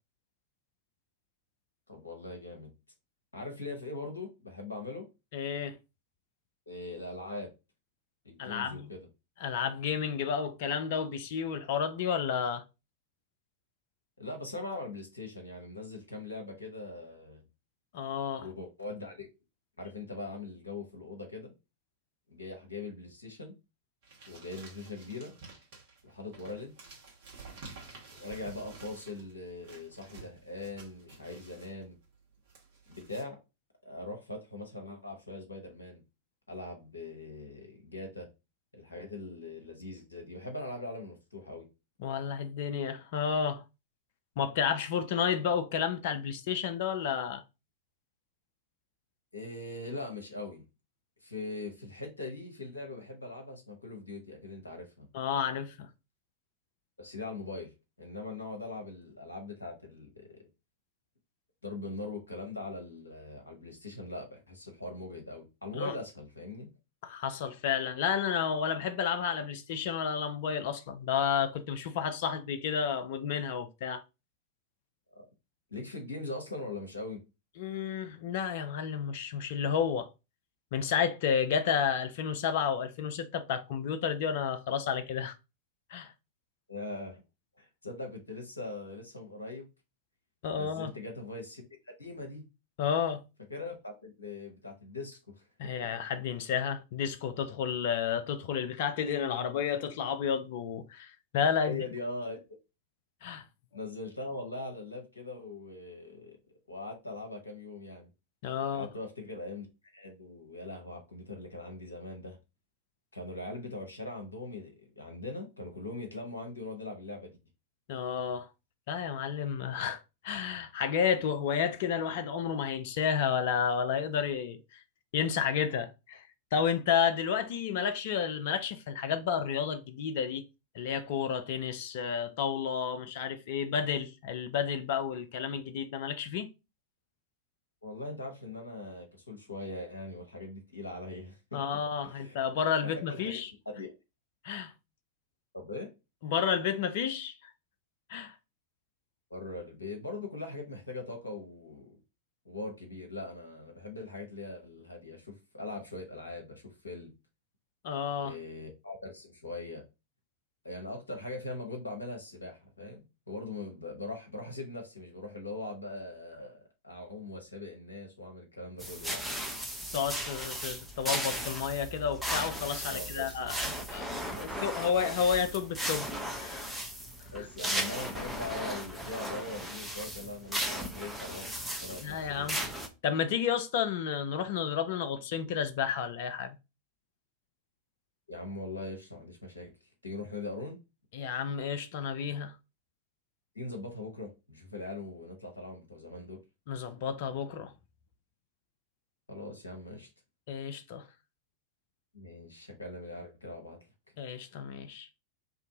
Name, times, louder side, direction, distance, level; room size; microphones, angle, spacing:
voice 1, 1.9-2.7 3.3-5.1 6.7-7.5 8.2-9.1 14.2-17.4 18.4-19.3 19.8-21.5 22.3-23.5 24.3-25.3 26.0-26.8 28.2-32.0 32.9-33.4 33.8-36.0 36.5-38.3 38.7-41.7 49.3-50.6 51.2-55.1 57.0-57.7 58.0-60.5 61.6-66.7 75.1-75.3 75.7-77.2 86.7-87.2 87.6-89.7 90.5-92.4 93.5-95.7 101.6-102.4 103.7-106.4 106.7-108.1 108.6-109.7 109.9-112.4 113.1-117.4 137.8-142.4 142.8-143.4 143.7-143.9 145.5-145.9 149.3-152.0 152.4-157.1 158.2-159.8 160.6-169.2 172.9-173.4 174.4-174.6 177.3-181.5 181.8-182.5 188.3-189.7 190.0-190.8 193.5-196.4 199.3-200.1 202.1-203.8, left 2 dB, 75° left, 0.7 m, -41 dB
voice 2, 5.3-5.8 8.4-8.9 9.4-12.6 17.9-18.5 42.0-43.6 44.4-47.4 55.1-55.9 65.7-65.9 67.0-74.0 77.6-80.1 80.7-85.4 85.9-86.1 90.4-90.9 92.8-93.2 95.6-101.8 103.2-103.4 108.4-108.9 117.9-118.5 118.9-124.6 125.1-126.2 126.5-130.4 130.7-136.5 141.5-143.5 144.4-144.7 146.2-147.3 148.1-148.3 157.8-158.3 169.9-174.1 174.4-176.1 176.3-176.7 177.4-177.5 182.0-182.6 183.0-186.6 191.1-192.5 196.7-197.7 200.5-201.0 204.2-205.1, left 7 dB, 50° left, 0.4 m, -31 dB
sound 1, 24.0-33.2, right 4 dB, 50° right, 1.3 m, -51 dB
sound 2, 168.8-182.9, equal, ahead, 0.7 m, -36 dB
2.7 x 2.5 x 3.9 m
figure-of-eight pair, 90°, 0 cm